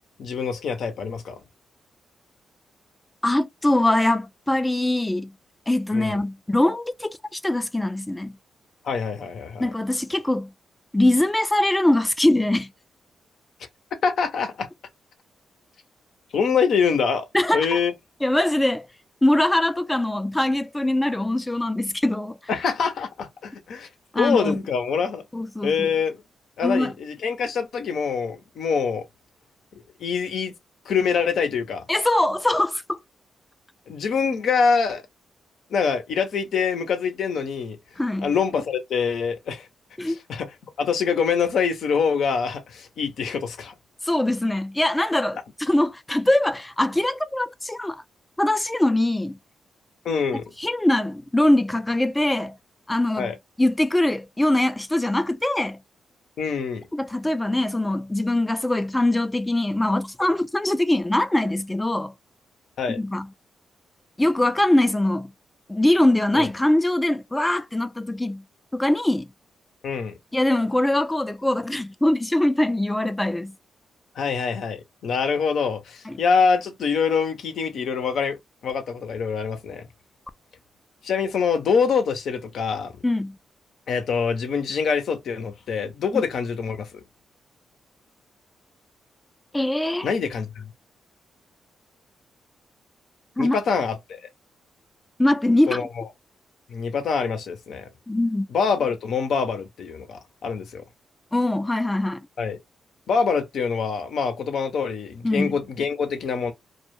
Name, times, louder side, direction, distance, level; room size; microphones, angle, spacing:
voice 1, 0.2-1.4 5.9-6.2 8.8-9.7 14.0-14.7 16.3-17.3 17.5-17.9 22.5-23.9 24.2-25.2 25.6-26.2 26.6-29.0 30.0-30.5 30.9-31.9 33.9-35.0 35.7-37.8 38.2-39.7 40.0-40.5 40.8-43.7 50.0-50.5 53.2-53.4 56.4-56.8 62.8-63.0 66.3-66.5 69.8-70.1 74.2-78.4 78.6-79.9 81.0-82.9 83.9-87.0 90.0-90.7 93.4-94.3 95.7-96.0 96.7-97.9 98.5-100.8 102.4-102.6 103.1-106.5, left 6 dB, 75° left, 0.6 m, -25 dB
voice 2, 3.2-5.3 5.7-8.3 9.6-10.5 10.9-12.7 17.3-17.8 18.2-18.9 19.2-22.4 24.1-24.6 25.3-25.9 26.6-26.9 31.9-33.0 38.0-38.3 40.0-40.2 44.0-48.0 48.4-49.4 50.3-52.6 52.9-53.3 53.6-55.8 56.9-62.1 63.0-63.3 64.2-65.3 65.7-68.4 68.7-69.3 70.3-73.5 76.1-76.2 83.0-83.4 86.1-86.2 89.5-90.1 93.4-93.6 95.2-95.9 98.1-98.5 101.3-102.2 105.2-105.6, left 1 dB, 15° left, 0.3 m, -22 dB
2.2 x 2.1 x 3.0 m
supercardioid pair, 55°, 0 cm